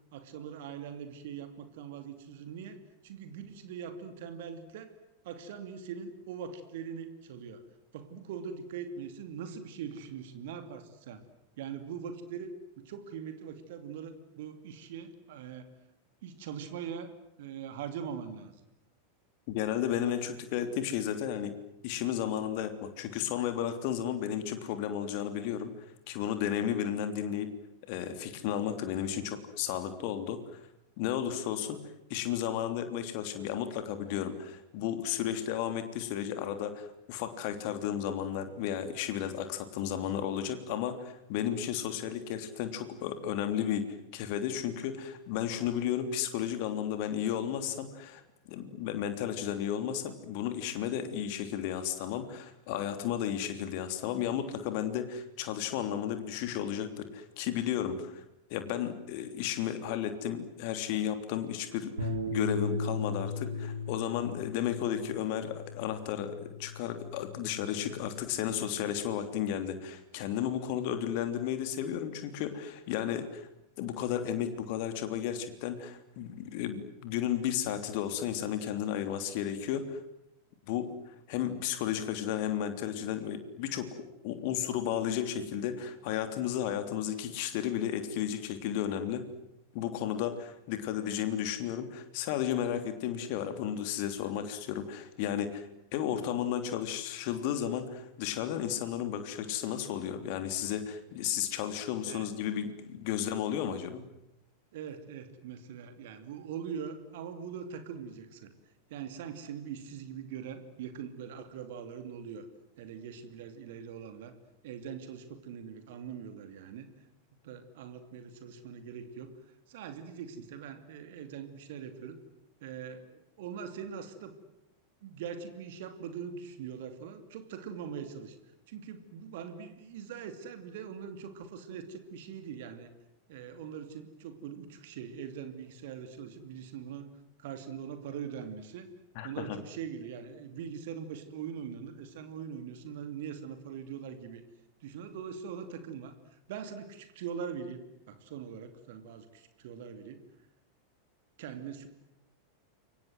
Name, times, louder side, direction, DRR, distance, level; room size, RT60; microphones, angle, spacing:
voice 1, 0.1-4.9 5.2-7.6 7.9-11.2 11.6-15.7 16.2-18.6 102.1-102.3 104.7-108.5 108.9-112.4 112.8-114.3 114.6-116.9 117.4-119.4 119.7-122.2 122.6-124.4 125.0-128.4 128.7-132.9 133.3-137.1 137.4-138.9 139.2-144.4 144.8-146.1 146.5-150.2 151.4-151.9, right 7 dB, 55° right, 9 dB, 2.7 m, -42 dB
voice 2, 19.5-21.5 21.8-25.7 26.1-27.5 27.9-30.6 31.0-31.8 32.1-43.9 44.1-48.2 48.5-58.2 58.5-73.5 73.8-80.0 80.7-80.9 81.3-83.9 84.2-89.3 89.7-104.1 139.1-139.6, left 10 dB, 45° left, 9 dB, 3.2 m, -33 dB
Bass guitar, 62.0-68.2, left 3 dB, 75° right, 5.7 m, -37 dB
29.0 x 24.5 x 7.8 m, 0.87 s
figure-of-eight pair, 90°, 0 cm